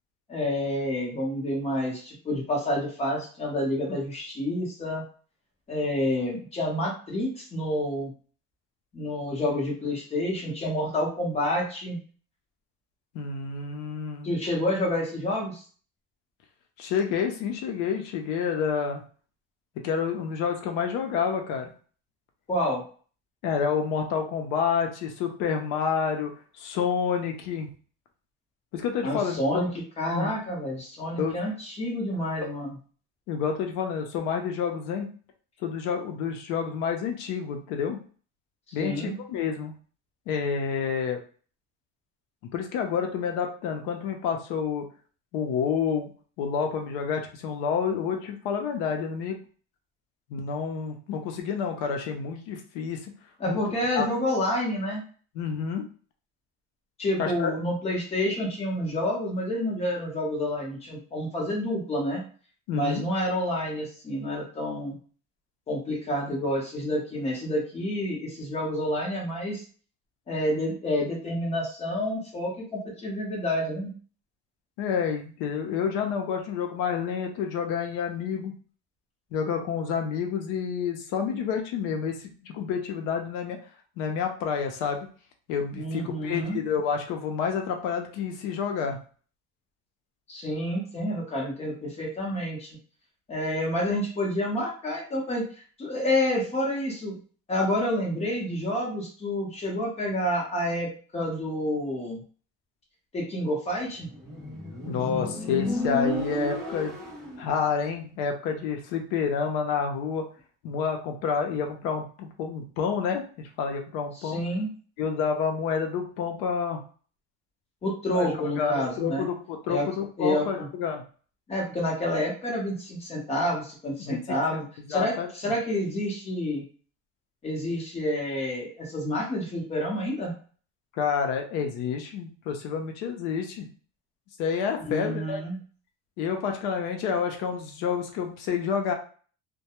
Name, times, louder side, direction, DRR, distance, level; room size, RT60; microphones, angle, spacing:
voice 1, 0.3-5.0 5.7-8.1 8.9-12.0 14.2-15.6 22.5-22.8 29.0-29.7 30.0-32.8 38.7-39.2 53.4-55.0 57.0-62.2 62.7-65.0 65.7-69.6 70.3-73.9 85.7-86.6 90.3-92.7 93.3-95.4 95.8-97.2 97.5-102.2 103.1-104.1 114.1-114.7 117.8-119.3 119.7-119.9 120.2-120.7 121.5-126.6 127.4-130.3 134.9-135.6, left 1 dB, 20° left, -2 dB, 0.9 m, -29 dB
voice 2, 13.1-14.3 16.8-19.0 19.8-21.7 23.4-26.3 26.6-27.7 28.7-29.7 30.1-30.3 31.2-31.4 33.3-35.1 35.6-38.0 38.7-39.7 40.3-41.2 42.5-44.9 45.3-46.1 46.4-49.4 50.3-53.1 53.5-54.1 55.3-55.8 57.2-57.5 62.7-63.1 74.8-78.5 79.3-83.6 84.0-85.1 85.5-89.0 104.9-106.9 107.4-110.2 110.6-114.4 115.0-116.8 118.1-121.0 124.0-124.6 124.9-125.5 131.0-133.7 134.4-135.4 136.2-138.9, left 6 dB, 90° left, 4 dB, 0.7 m, -29 dB
Motorcycle, 104.0-107.5, left 1 dB, ahead, 0.5 m, -32 dB
2.2 x 2.2 x 2.9 m, 0.41 s
cardioid pair, 160°, 30 cm